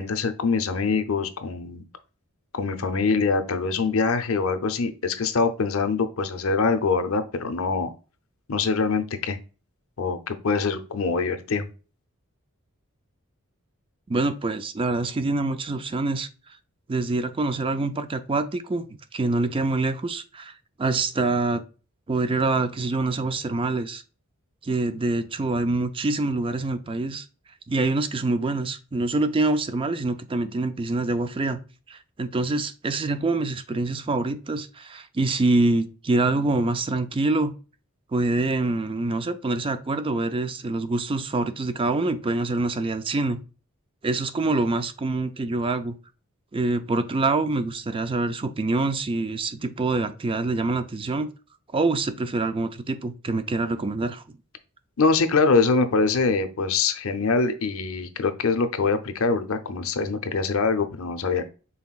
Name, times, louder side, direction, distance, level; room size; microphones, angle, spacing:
voice 1, 0.0-1.8 2.5-7.9 8.5-9.4 10.0-11.7 55.0-61.5, left 4 dB, 75° left, 0.7 m, -24 dB
voice 2, 14.1-16.3 16.9-20.5 20.8-21.6 22.1-24.0 24.6-27.3 27.7-31.6 31.9-37.5 38.1-43.4 44.0-46.0 46.5-51.3 51.7-54.2, right 2 dB, 25° right, 0.4 m, -25 dB
5.7 x 4.0 x 2.3 m
head